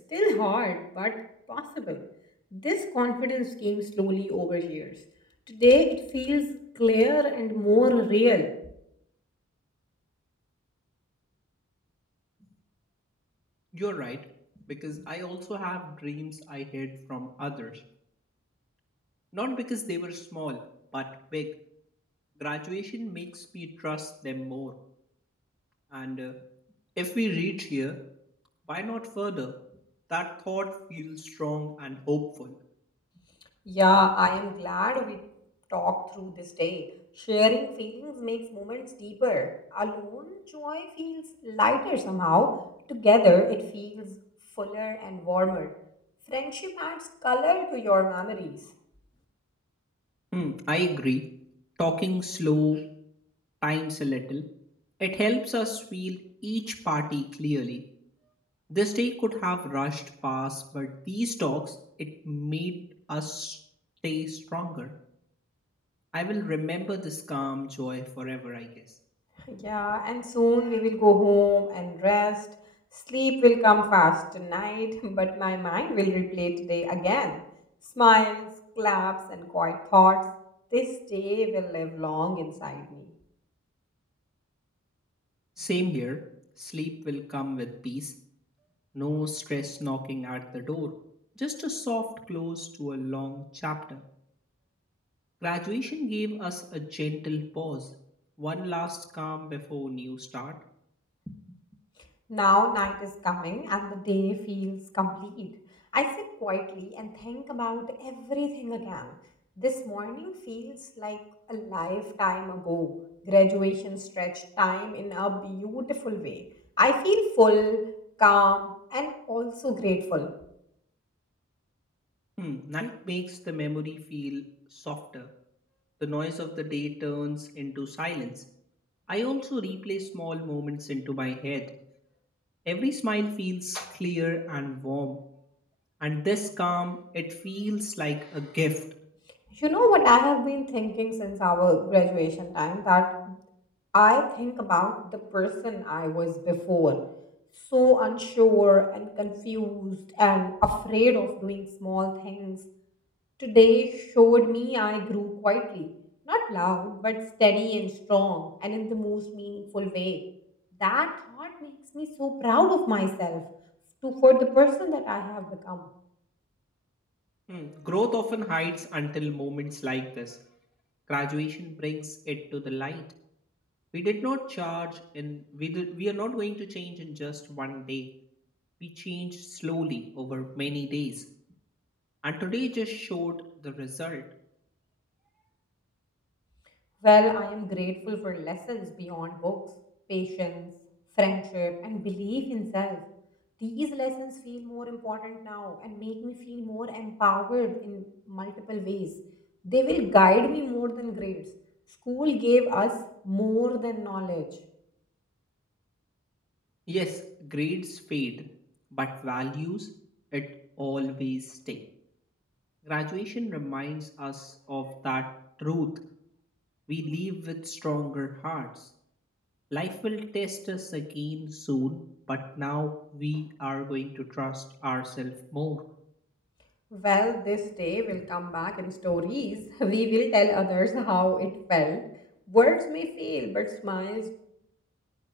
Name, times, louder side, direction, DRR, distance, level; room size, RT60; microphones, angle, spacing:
voice 1, 0.1-1.1 1.5-2.0 2.5-4.9 5.5-5.9 6.1-6.5 6.8-8.5 33.7-35.2 35.7-36.8 37.2-42.5 42.9-44.1 44.6-45.7 46.3-48.6 69.5-72.4 73.1-77.4 78.0-78.5 78.8-80.2 80.7-83.0 102.3-105.5 105.9-106.1 106.4-109.1 109.6-111.2 111.5-112.9 113.2-114.3 114.6-116.4 116.8-117.8 118.2-120.3 139.6-143.3 143.9-146.9 147.7-152.6 153.4-155.9 156.3-160.2 160.8-163.4 164.0-165.8 187.0-189.6 190.1-190.7 191.2-193.0 193.6-198.0 198.3-199.1 199.6-201.4 202.1-202.9 203.2-204.5 226.9-232.0 232.5-234.3, left 2 dB, 20° left, 3 dB, 1.7 m, -25 dB
voice 2, 13.7-14.2 14.7-17.8 19.3-20.6 20.9-21.1 21.3-21.5 22.4-24.7 25.9-26.3 27.0-28.0 28.7-29.5 30.1-32.5 50.3-51.2 51.8-52.9 53.6-54.4 55.0-57.8 58.7-62.8 63.1-63.6 64.0-64.9 66.1-68.8 85.6-86.2 86.6-88.1 88.9-90.9 91.4-94.0 95.4-97.9 98.4-100.5 101.3-101.4 122.4-124.4 124.7-125.3 126.0-128.4 129.1-131.6 132.7-135.2 136.0-138.8 167.5-170.4 171.1-173.0 173.9-178.1 178.8-181.2 182.2-184.2 206.9-208.3 208.9-209.9 210.3-210.4 210.8-211.8 212.8-215.3 215.6-215.9 216.9-218.9 219.7-222.0 222.3-225.8, left 1 dB, 5° right, -2 dB, 1.3 m, -32 dB
20.0 x 10.5 x 2.4 m, 0.72 s
head